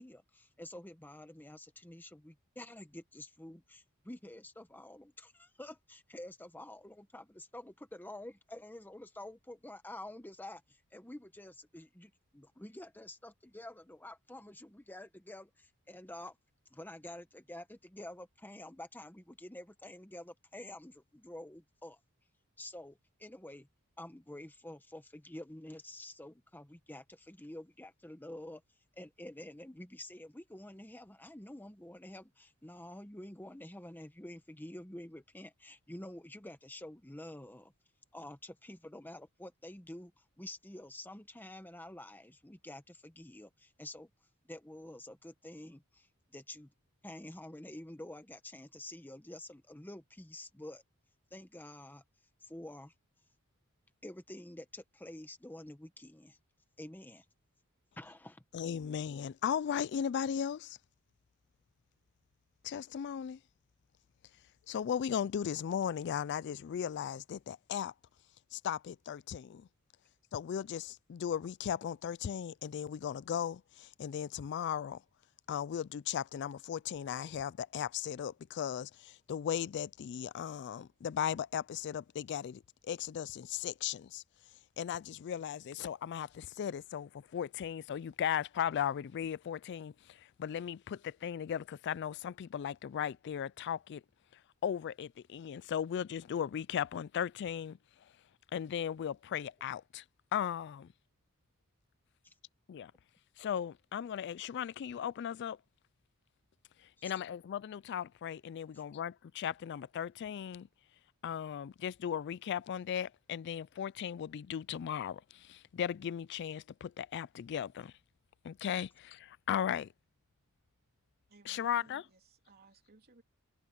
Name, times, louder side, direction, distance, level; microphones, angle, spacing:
voice 1, 0.0-16.4 16.7-22.0 22.6-23.7 24.0-28.6 28.9-37.7 38.1-44.1 44.5-46.7 47.0-50.8 51.3-52.0 52.4-52.9 54.0-56.4 56.8-57.2 58.0-58.4 102.2-102.3 107.0-107.2 108.7-108.8, left 1 dB, 10° left, 1.0 m, -49 dB
voice 2, 58.5-60.8 62.6-63.4 64.7-67.9 68.5-69.7 70.3-75.0 75.5-84.2 84.8-94.0 94.3-98.1 98.5-100.0 100.3-100.9 102.7-102.9 103.4-105.6 106.8-110.7 111.2-117.9 118.4-119.9 121.5-122.0, left 8 dB, 55° left, 0.3 m, -37 dB
voice 3, 121.3-123.2, right 2 dB, 45° right, 3.2 m, -61 dB
head